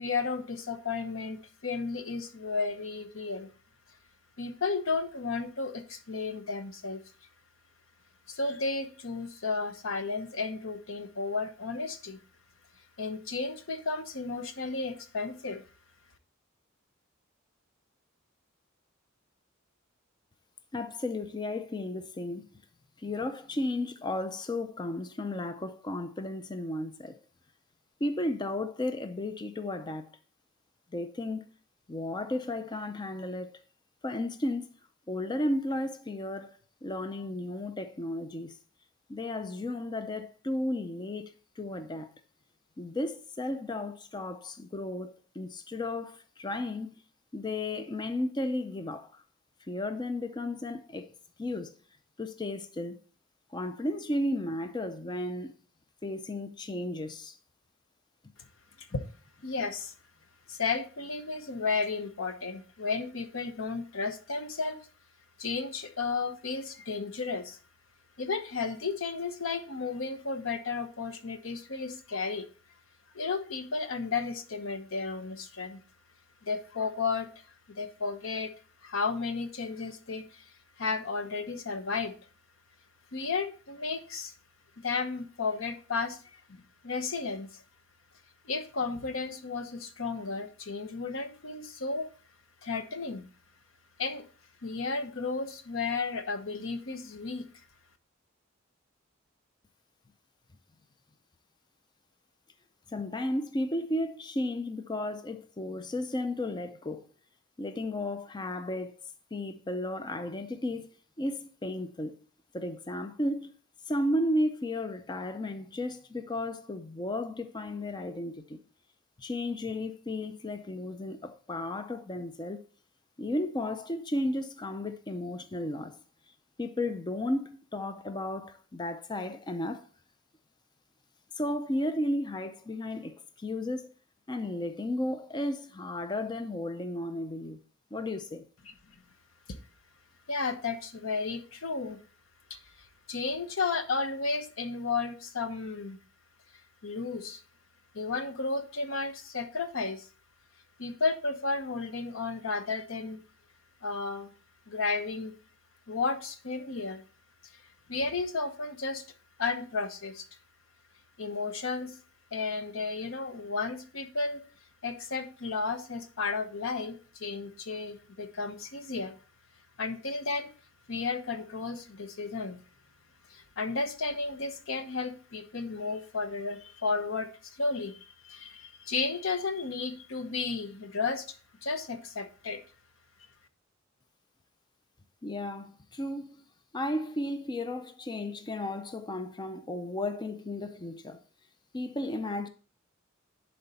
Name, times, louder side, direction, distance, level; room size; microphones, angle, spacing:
voice 1, 0.0-3.5 4.4-7.0 8.3-12.2 13.0-15.6 58.8-59.0 59.4-59.9 60.5-64.8 65.4-67.6 68.2-72.5 73.1-75.8 76.4-77.3 77.7-78.5 78.8-80.5 80.8-82.1 83.1-84.3 84.8-87.6 88.5-92.1 92.6-93.3 94.0-94.3 94.6-97.5 139.5-139.6 140.3-142.0 142.5-142.6 143.1-146.0 146.8-147.4 147.9-150.1 150.8-153.2 153.8-154.3 154.7-155.3 155.9-157.0 157.4-157.5 157.9-159.0 159.4-160.3 161.2-161.9 162.3-164.4 164.8-169.1 169.8-170.5 170.9-172.6 173.3-181.3 181.6-182.6, left 4 dB, 75° left, 0.9 m, -33 dB
voice 2, 20.7-22.5 23.0-27.2 28.0-30.1 30.9-31.5 31.9-33.5 34.0-34.7 35.1-38.6 39.1-42.1 42.8-47.0 47.3-49.2 49.7-51.1 51.4-51.7 52.2-53.0 53.5-55.5 56.0-57.4 102.9-107.0 107.6-108.9 109.3-110.9 111.2-112.2 112.5-113.5 113.9-118.6 119.2-122.6 123.2-126.0 126.6-129.9 131.4-133.9 134.3-137.6 137.9-138.5 185.2-186.4 186.7-191.2 191.7-192.5, left 1 dB, 20° left, 0.5 m, -34 dB
10.5 x 4.3 x 4.1 m
head